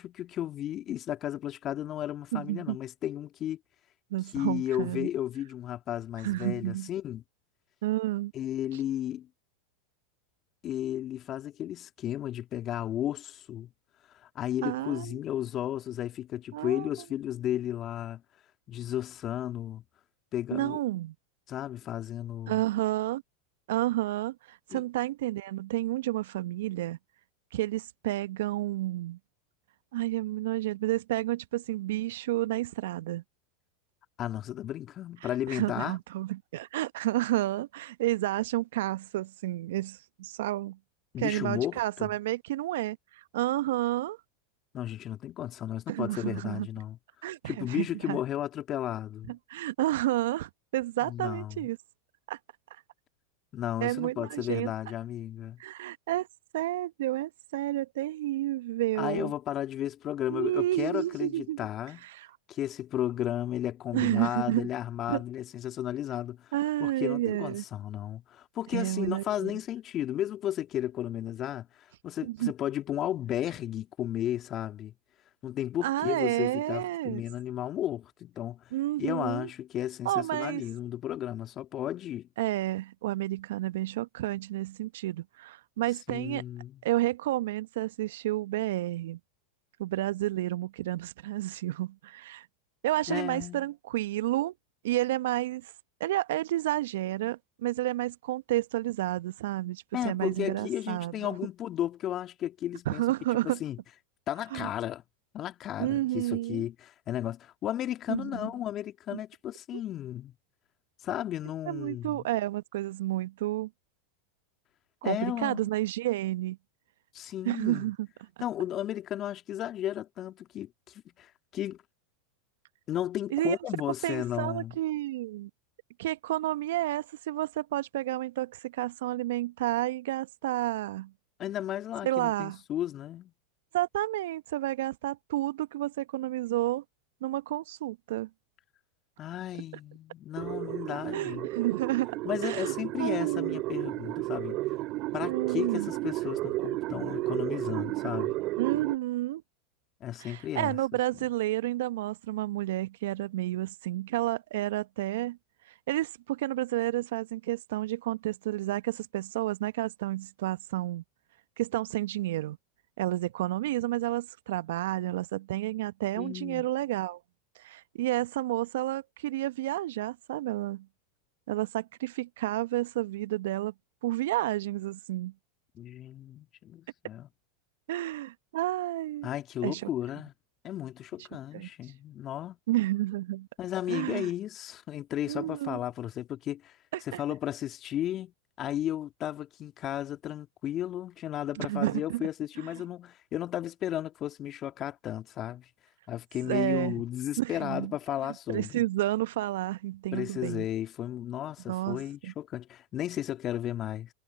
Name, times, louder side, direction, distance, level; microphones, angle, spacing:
voice 1, 0.0-3.6 4.3-7.2 8.3-9.3 10.6-13.7 14.2-18.2 18.7-19.8 20.3-20.8 21.5-22.6 24.7-24.8 34.2-36.0 41.1-42.1 44.7-47.0 47.4-49.3 51.0-51.7 53.5-55.6 59.0-62.1 62.5-66.4 66.8-74.9 75.4-78.6 79.0-82.3 86.1-86.8 93.1-93.7 99.9-103.0 103.6-103.8 104.3-105.0 105.3-110.3 111.0-112.2 115.0-115.6 117.1-117.9 118.4-120.7 121.2-121.8 122.9-124.7 131.4-133.3 139.2-141.5 142.2-144.6 145.1-148.4 150.0-150.8 166.2-166.7 175.7-177.3 179.2-180.3 180.6-182.6 183.6-186.7 187.1-195.7 196.1-198.8 200.1-204.1, left 12 dB, 40° left, 2.5 m, -34 dB
voice 2, 2.3-2.8 4.1-5.1 6.2-6.9 7.8-8.3 14.6-15.2 16.5-16.9 20.5-21.1 22.5-23.2 23.7-27.0 27.5-29.2 29.9-33.2 35.2-40.8 41.2-43.0 43.3-44.2 45.9-46.7 47.2-48.2 49.3-51.8 52.3-52.4 53.8-54.7 55.6-56.3 56.5-59.3 60.3-61.6 62.0-62.3 63.9-64.7 65.1-65.2 66.5-67.6 68.7-69.6 72.2-72.5 75.8-77.2 78.7-79.5 80.0-80.6 82.4-86.4 86.8-89.2 89.8-92.5 92.8-94.5 94.8-95.7 96.0-101.4 102.9-103.6 104.5-104.7 105.8-106.7 108.1-108.5 109.1-109.2 111.7-113.7 115.0-116.6 117.4-118.1 123.3-123.6 124.0-125.5 126.0-131.1 132.0-132.6 133.7-136.8 137.2-138.3 141.1-142.1 142.4-143.6 145.2-145.9 148.6-149.4 150.2-155.4 155.9-161.0 161.6-162.6 163.0-167.2 167.6-170.9 171.5-173.7 174.0-175.3 177.9-179.3 179.6-179.9 181.5-181.7 182.7-183.5 183.9-184.3 185.3-185.8 186.9-187.2 191.6-192.2 192.6-192.7 196.4-197.0 197.4-197.9 198.5-200.7 201.7-202.3, right 15 dB, 70° right, 1.0 m, -30 dB
sound 1, 140.4-149.0, right 19 dB, 50° right, 2.4 m, -33 dB
hypercardioid pair, 90°, 0 cm